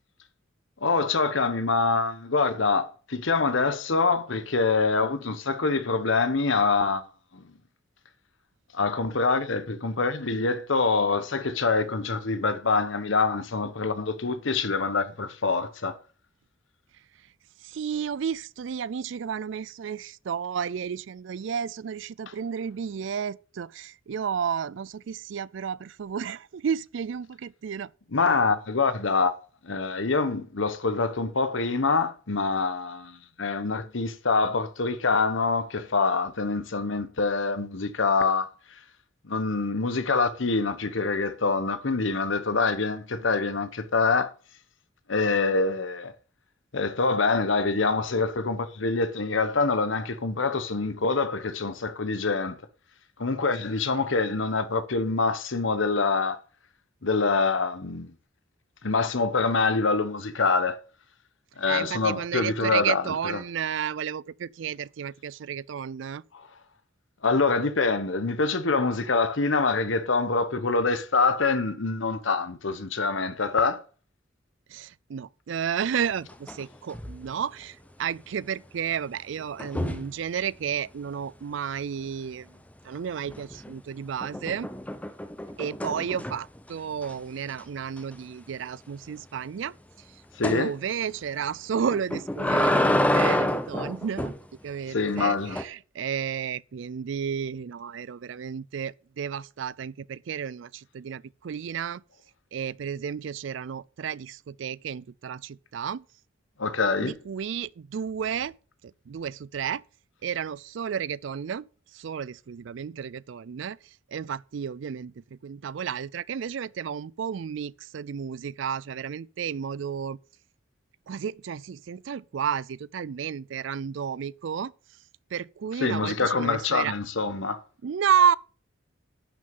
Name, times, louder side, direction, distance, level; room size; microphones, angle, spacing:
voice 1, 0.8-7.0 7.3-7.5 8.7-16.0 28.1-29.3 29.6-38.5 39.2-44.3 45.1-46.1 46.7-52.6 53.2-56.4 57.0-58.1 58.8-60.8 61.6-63.4 67.2-73.8 90.4-90.7 94.9-95.6 106.6-107.1 125.8-127.6, left 4 dB, 70° left, 1.0 m, -25 dB
voice 2, 17.6-27.9 61.7-66.2 74.7-82.5 82.8-84.7 85.6-89.7 90.4-94.3 94.6-102.0 102.5-106.0 107.0-108.5 108.8-109.8 110.2-111.7 111.9-113.8 114.1-120.2 121.1-124.7 125.3-126.9 127.8-128.4, right 7 dB, 65° right, 0.4 m, -32 dB
sound 1, 76.0-76.6 76.9-77.3 79.6-80.1 83.3-83.7 84.2-86.6 87.0-87.1 87.5-87.6 88.0-88.1 90.4-90.6 91.9-94.4 95.2-95.6, left 1 dB, 5° left, 0.8 m, -27 dB
11.5 x 6.3 x 5.4 m
head